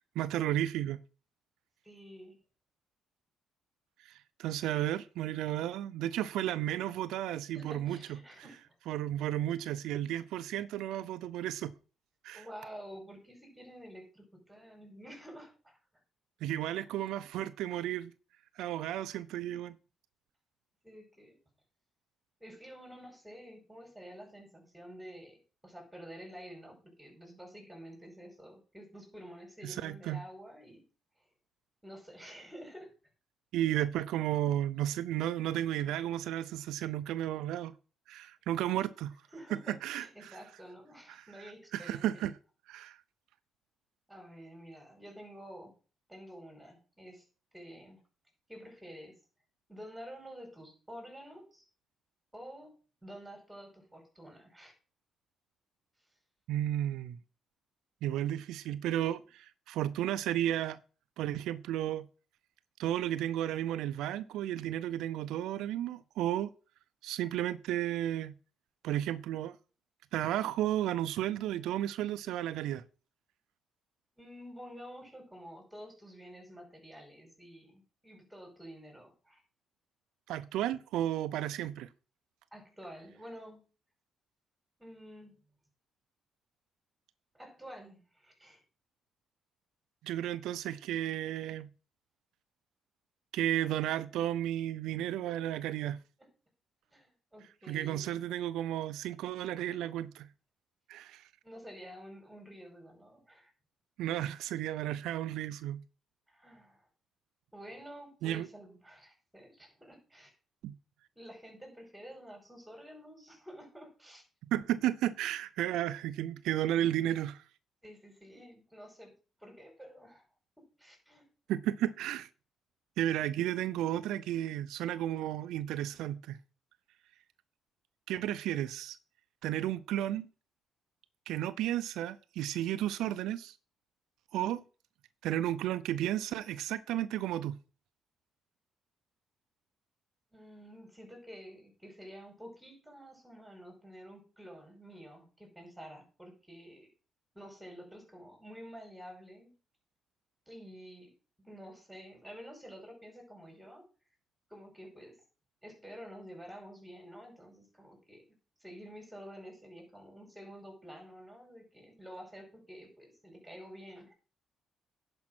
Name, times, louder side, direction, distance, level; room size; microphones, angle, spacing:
voice 1, 0.2-1.0 4.0-8.2 8.9-11.7 12.2-12.4 16.4-18.1 18.6-19.8 29.6-30.2 33.5-37.7 38.1-39.1 39.7-40.4 41.1-41.5 41.7-42.3 42.7-43.0 56.5-57.2 58.0-60.8 61.2-62.1 62.8-66.5 67.0-68.3 68.8-69.5 70.1-72.8 80.3-81.9 90.0-91.7 93.3-96.0 97.7-100.1 100.9-101.3 104.0-105.8 108.2-108.5 110.6-110.7 114.4-117.4 121.5-122.3 123.0-126.4 128.1-129.0 129.4-130.3 131.3-133.6 134.3-134.6 135.2-137.6, right 12 dB, 90° right, 0.4 m, -33 dB
voice 2, 1.8-2.4 7.5-8.6 12.3-15.8 20.8-21.4 22.4-30.9 31.8-32.9 39.3-42.3 44.1-45.7 46.1-47.3 47.5-48.0 48.5-49.2 49.7-51.7 52.3-54.7 74.2-79.4 82.5-83.6 84.8-85.4 87.3-88.6 96.2-96.3 96.9-98.2 99.7-99.8 101.4-103.5 106.3-106.8 107.5-110.3 111.2-114.2 117.8-119.1 119.4-120.2 120.6-121.3 140.3-146.9 147.3-149.5 150.5-153.9 154.5-155.2 155.6-158.2 158.6-164.1, equal, 10° right, 5.3 m, -50 dB
10.5 x 5.3 x 6.0 m
cardioid pair, 90°, 0 cm